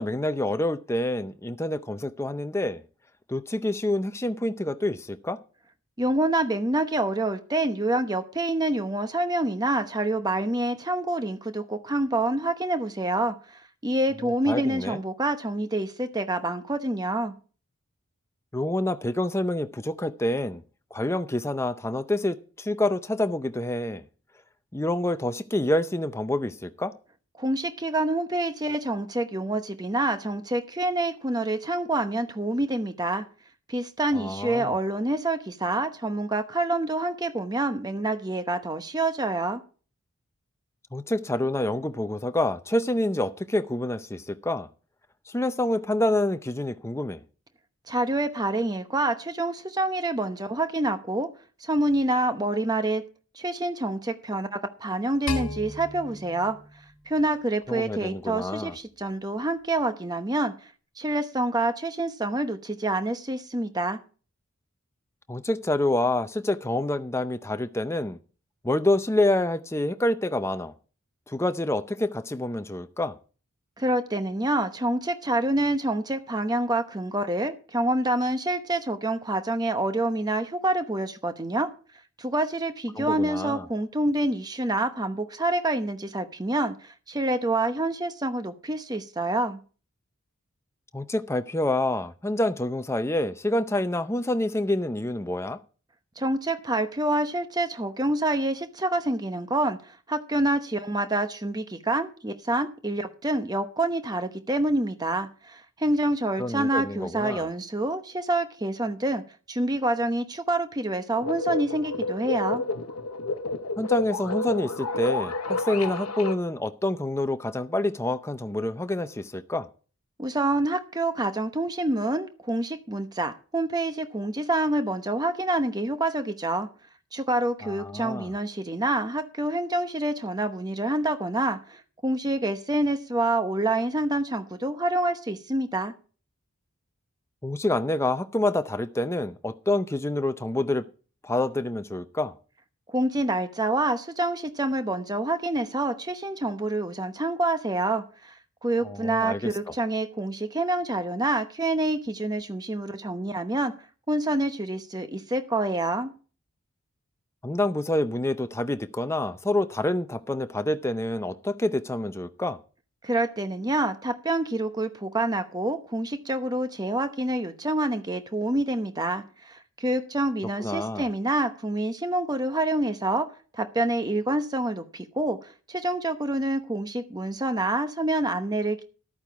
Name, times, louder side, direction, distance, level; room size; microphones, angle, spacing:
voice 1, 0.0-2.8 3.3-5.4 14.2-15.0 18.5-20.6 20.9-24.0 24.7-26.9 34.1-34.8 40.9-44.7 45.3-47.2 57.7-58.8 65.3-68.2 68.6-70.7 71.3-73.2 82.9-83.7 90.9-95.6 106.4-107.5 113.8-119.7 127.6-128.3 137.4-140.8 141.2-142.3 148.8-149.5 157.4-162.6 170.6-171.1, left 1 dB, 10° left, 0.6 m, -27 dB
voice 2, 6.0-17.4 27.4-33.2 33.7-39.6 47.9-51.3 51.6-53.0 53.4-56.6 57.1-60.5 61.0-64.0 73.8-81.7 82.2-89.6 96.2-109.2 109.5-112.6 120.2-126.7 127.1-135.9 142.9-148.4 148.6-153.7 154.1-156.1 163.0-173.3 173.6-178.8, right 1 dB, 20° right, 0.9 m, -27 dB
sound 1, 55.3-57.6, left 2 dB, 65° left, 1.7 m, -35 dB
sound 2, 111.2-116.3, left 2 dB, 85° left, 1.0 m, -30 dB
13.0 x 8.8 x 4.7 m
head